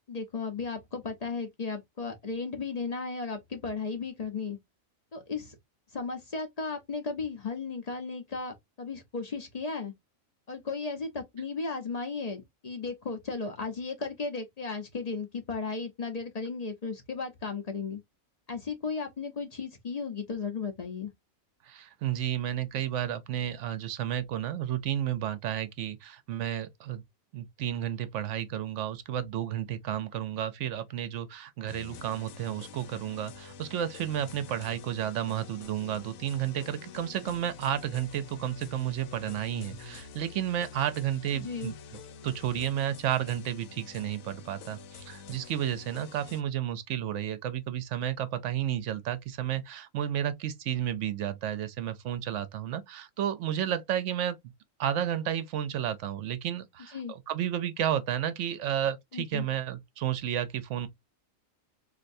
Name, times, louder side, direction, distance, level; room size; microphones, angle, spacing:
voice 1, 0.1-4.6 5.1-5.6 5.9-9.9 10.5-18.0 18.5-21.1 41.3-41.7 56.9-57.1 59.1-59.5, left 4 dB, 35° left, 0.7 m, -35 dB
voice 2, 21.6-27.0 27.3-54.4 54.8-60.9, right 10 dB, 65° right, 0.9 m, -32 dB
sound 1, 31.7-46.4, left 6 dB, 90° left, 1.0 m, -47 dB
4.3 x 2.6 x 2.5 m
omnidirectional pair, 1.4 m